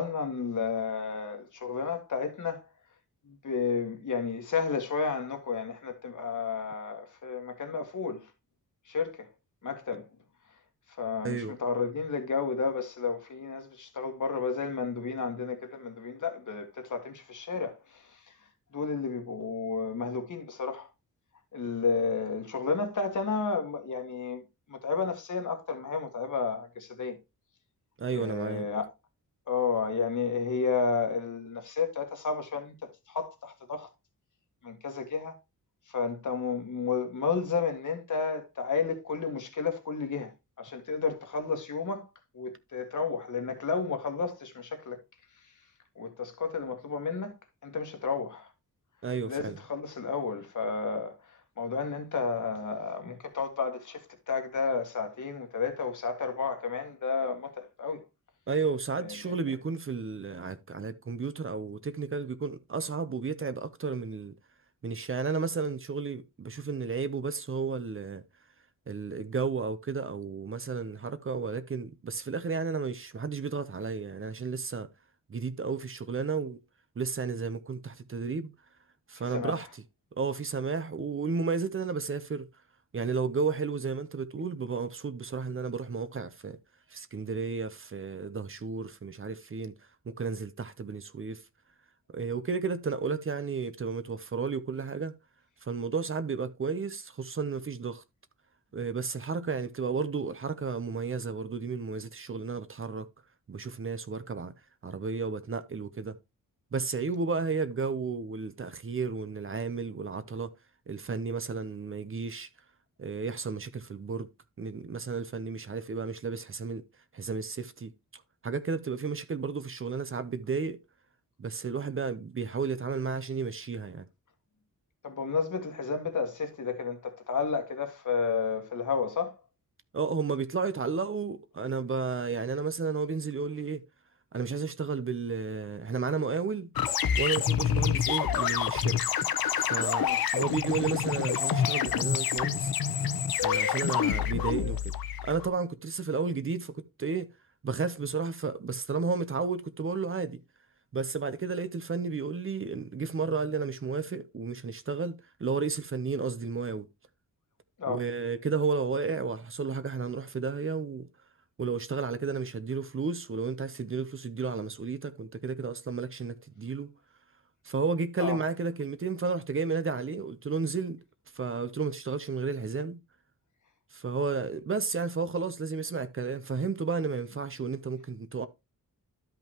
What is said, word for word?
ال- الشغلانة بتاعتنا ب... يعني سهلة شوية عنكم، يعني احنا بتبقى في مكان مقفول، شركة، مكتب، فمش ايوه. متعرضين للجو ده. بس لو في ناس بتشتغل بره بقى زي المندوبين عندنا كده، المندوبين لا ب- بتطلع تمشي في الشارع، دول اللي بيبقوا مهلوكين بصراحة. ال- الشغلانة بتاعتي أنا م- يعني متعبة نفسيا أكتر ما هي متعبة جسديا. ايوه انا معاك. اه آه، يعني هي النفسية بتاعتها صعبة شوية، إن أنت بتتحط تحت ضغط من كذا جهة، فأنت م- م- ملزم إن أنت تعالج كل مشكلة في كل جهة عشان تقدر تخلص يومك وتروح، لأنك لو ما خلصتش مشاكلك والتاسكات اللي مطلوبة منك أنت مش هتروح، ايوه لازم فعلا. تخلص الأول. فموضوع إن أنت ممكن تقعد بعد الشيفت بتاعك ده ساعتين وتلاتة وساعات أربعة كمان، ده متعب أوي. ايوه، وساعات الشغل لأن بيكون في ال... على على الكمبيوتر او تكنيكال بيكون اصعب وبيتعب اكتر من ال... من الشغل. يعني انا مثلا شغلي بشوف ان العيب بس هو ال... ال- الجو او كده، او مثلا حركه، ولكن بس في الاخر يعني انا مش محدش بيضغط عليا، يعني عشان لسه جديد قوي في الشغلانه و... ولسه يعني زي ما كنت تحت التدريب، في فانا سماح. براحتي. اه في سماح، والمميزات ان انا بسافر. يعني لو الجو حلو زي ما انت بتقول ببقى مبسوط بصراحه ان انا بروح مواقع في في اسكندريه، في دهشور، في مش عارف فين. ممكن انزل تحت بني سويف. إيه، وكده كده التنقلات يعني بتبقى متوفرة لي وكل حاجة. فالموضوع ساعات بيبقى كويس، خصوصا ان مفيش ضغط. إيه، بس الحركة يعني بتبقى برضو الحركة مميزة برضو، دي من مميزات الشغل ان انا بتحرك وبشوف ناس وبركب ع- عربية وبتنقل وكده. بس عيوبه بقى هي الجو والتأخير، وان العامل والعطلة الفني مثلا ما يجيش. إيه، يحصل مشاكل في البرج، ن- مثلا الفني مش عارف يبقى مش لابس حزام حزام السيفتي. حاجات كده بتبقى فيه مشاكل برضو في الشغلانة، ساعات بتضايق. بس الواحد بقى بيحاول يتعامل معاها عشان يمشيها يعني. طب بمناسبة الحزام بتاع السيفتي ده كده، انت بتتعلق كده في في الهوا صح؟ اه هما بيطلعوا يتعلقوا، انا ب... يعني انا مثلا هو بينزل يقول لي ايه، انا مش عايز اشتغل بال احنا معانا مقاول، وانا المفروض باشمهندس ايه من الشركه. فهو بيجي يقول لي مثلا انا مش عايز اشتغل بالحزام يا باشمهندس، آه، عشان انا بيضايقني وكده. انا طبعا كنت لسه في الاول جديد، فكنت ايه بخاف بصراحه. ف... بس طالما هو متعود كنت بقول له عادي. بس بعد كده لقيت الفني بيقول لي، جه في مره قال لي انا مش موافق ومش هنشتغل، اللي هو رئيس الفنيين قصدي المقاول. اه. وكده هو لو واقع وحصل له حاجه احنا هنروح في داهيه و... ولو اشتغل على كده انا مش هديله فلوس، ولو انت عايز تديله فلوس اديله على مسؤوليتك، وانت كده كده اصلا مالكش انك تديله. فهو جه اتكلم اه. معايا كده كلمتين، فانا رحت جاي منادي عليه قلت له انزل، فقلت له ما تشتغلش من غير الحزام. فهو بس يعني فهو خلاص لازم يسمع الكلام، فهمته بقى ان ما ينفعش وان انت ممكن تقع.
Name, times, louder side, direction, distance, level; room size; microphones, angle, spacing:
voice 1, 0.0-2.7 3.3-8.2 8.9-9.3 9.6-10.1 11.0-18.0 18.7-20.9 21.5-24.4 24.7-27.2 28.1-28.9 29.5-32.7 33.1-33.9 34.6-35.3 35.9-40.3 40.6-42.1 42.3-45.0 46.0-47.3 47.6-48.5 49.3-51.2 51.6-54.0 54.3-58.0 59.0-59.2 79.3-79.5 125.0-129.4 140.0-140.2 157.8-158.0 168.2-168.4, left 5 dB, 60° left, 1.8 m, -31 dB
voice 2, 11.2-11.5 28.0-28.7 49.0-49.6 58.5-64.3 64.8-68.2 68.9-74.9 75.3-76.6 77.0-78.5 79.1-79.8 80.1-82.5 82.9-86.6 86.9-89.7 90.1-91.4 92.1-95.1 95.6-98.0 98.7-103.1 103.5-104.5 104.8-106.2 106.7-110.5 110.9-112.5 113.0-114.3 114.6-116.8 117.1-120.8 121.4-124.1 129.9-133.8 134.3-136.7 137.2-139.0 139.6-142.7 143.4-144.8 145.2-147.3 147.6-150.4 150.9-156.9 157.9-161.1 161.6-166.9 167.6-171.0 171.3-173.0 173.9-178.5, right 5 dB, 35° right, 0.7 m, -32 dB
sound 1, 136.8-145.5, left 9 dB, 90° left, 0.7 m, -28 dB
12.5 x 5.6 x 2.9 m
wide cardioid pair, 150°, 35 cm